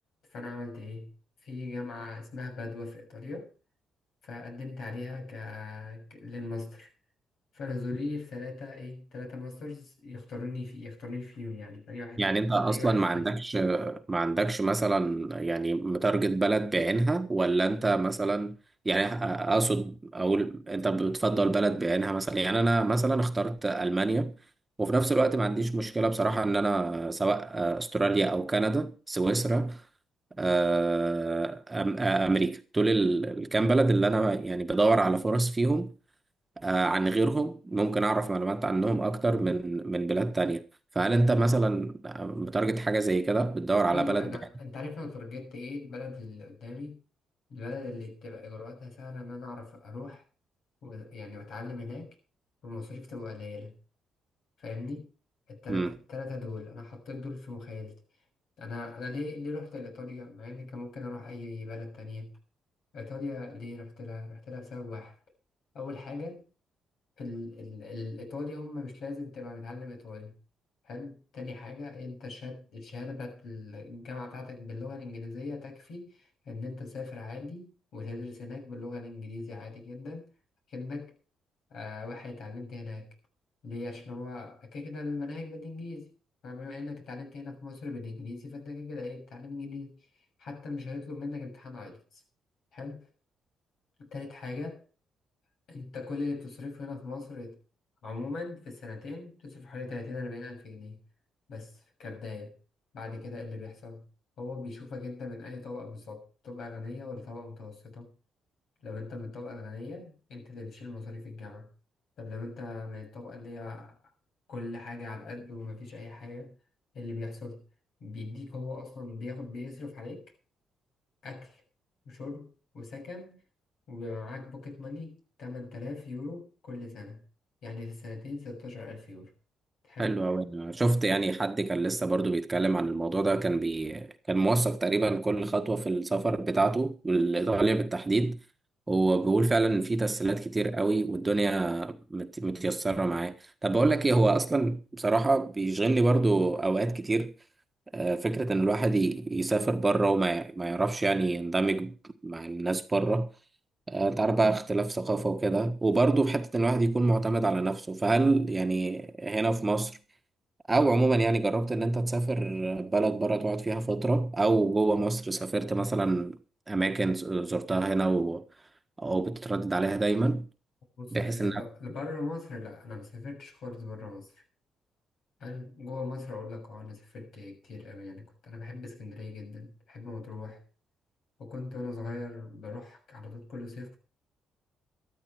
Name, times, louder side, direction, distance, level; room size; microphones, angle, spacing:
voice 1, 0.3-1.1 1.4-3.5 4.2-6.9 7.5-12.3 12.7-13.3 43.9-47.0 47.5-50.2 50.8-52.2 52.6-53.8 54.6-55.1 55.5-58.0 58.6-62.3 62.9-65.2 65.7-66.4 67.2-70.3 70.8-80.3 80.7-81.1 81.7-83.1 83.6-86.1 86.4-90.0 90.4-92.2 92.7-93.1 94.0-94.8 95.7-97.6 98.0-101.0 101.5-102.6 102.9-104.0 104.4-108.1 108.8-111.7 112.2-114.0 114.5-116.5 116.9-117.6 118.0-120.3 121.2-121.6 122.0-123.4 123.9-127.2 127.6-129.3 129.8-130.2 171.0-174.4 175.4-180.6 181.4-184.0, left 3 dB, 70° left, 6.5 m, -40 dB
voice 2, 12.2-18.6 18.8-24.3 24.8-29.8 30.4-35.9 36.6-40.6 40.9-44.3 55.7-55.9 130.0-138.4 138.9-147.3 147.9-152.0 152.2-153.3 153.9-160.0 160.7-166.4 166.7-168.4 169.0-170.5 171.1-171.6, right 2 dB, 20° right, 1.4 m, -26 dB
13.5 x 13.0 x 4.7 m
cardioid pair, 85°, 0 cm